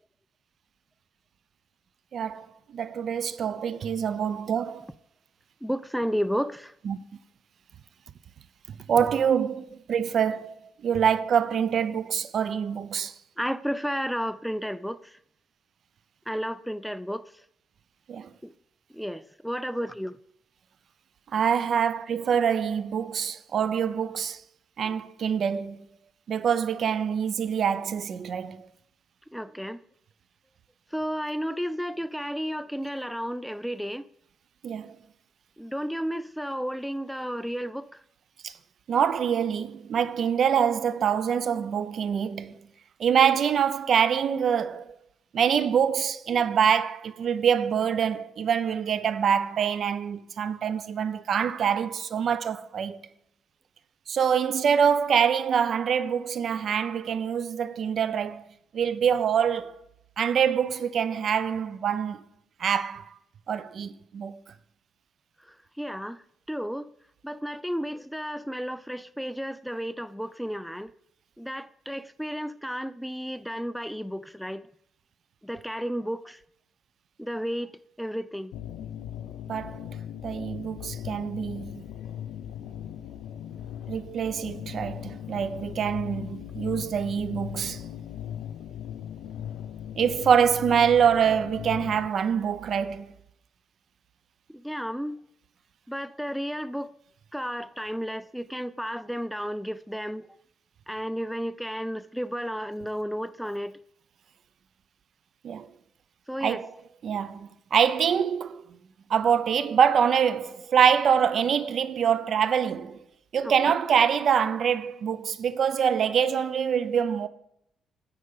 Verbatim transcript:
Yeah, the today's topic is about the Books and ebooks. what you prefer. You like uh, printed books or e-books? I prefer uh, printed books. I love printed books. Yeah, Yes. What about you? I have prefer uh, e-books, audiobooks, and Kindle because we can easily access it, right? Okay. So I noticed that you carry your Kindle around every day. Yeah, Don't you miss uh, holding the real book? not really. My Kindle has the thousands of book in it. Imagine of carrying uh, many books in a bag. It will be a burden. Even we'll get a back pain, and sometimes even we can't carry so much of weight. So instead of carrying a hundred books in a hand, we can use the Kindle. Right? Will be all hundred books we can have in one app or e-book. Yeah, true. But nothing beats the smell of fresh pages, the weight of books in your hand. That experience can't be done by ebooks, right? The carrying books, the weight, everything. But the e-books can be replace it, right? Like we can use the e-books if for a smell or a, we can have one book, right? Yeah, but the real book are timeless. You can pass them down, gift them, and even you can scribble on the notes on it. Yeah, So i yes, yeah I think about it, but on a flight or any trip you're traveling, you okay. cannot carry the hundred books because your luggage only will be more.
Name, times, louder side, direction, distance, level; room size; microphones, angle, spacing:
voice 1, 2.1-2.5 2.7-4.9 6.8-7.0 8.9-10.6 10.8-13.1 18.1-18.3 21.3-24.4 24.8-25.8 26.3-28.6 34.6-35.0 38.4-38.5 38.9-42.6 43.0-44.9 45.3-53.0 54.1-58.4 58.7-59.7 60.2-62.2 62.6-63.1 63.5-64.4 79.5-79.9 80.2-81.8 83.9-87.8 90.0-93.1 105.4-105.7 106.4-106.7 107.0-108.6 109.1-113.0 113.3-117.3, right 7 dB, 60° right, 0.6 m, -25 dB
voice 2, 5.6-6.7 13.4-15.0 16.3-17.2 18.4-18.5 18.9-20.2 29.3-29.8 30.9-34.0 35.6-38.0 65.8-66.2 66.5-66.9 67.2-70.9 71.4-74.7 75.4-76.4 77.2-77.7 78.0-78.5 94.5-95.2 95.9-96.9 97.3-100.2 100.9-103.8 106.3-106.6 113.4-113.5, equal, ahead, 0.3 m, -32 dB
sound 1, 78.5-92.1, left 10 dB, 85° left, 0.6 m, -38 dB
9.7 x 5.0 x 5.6 m
cardioid pair, 90°, 0 cm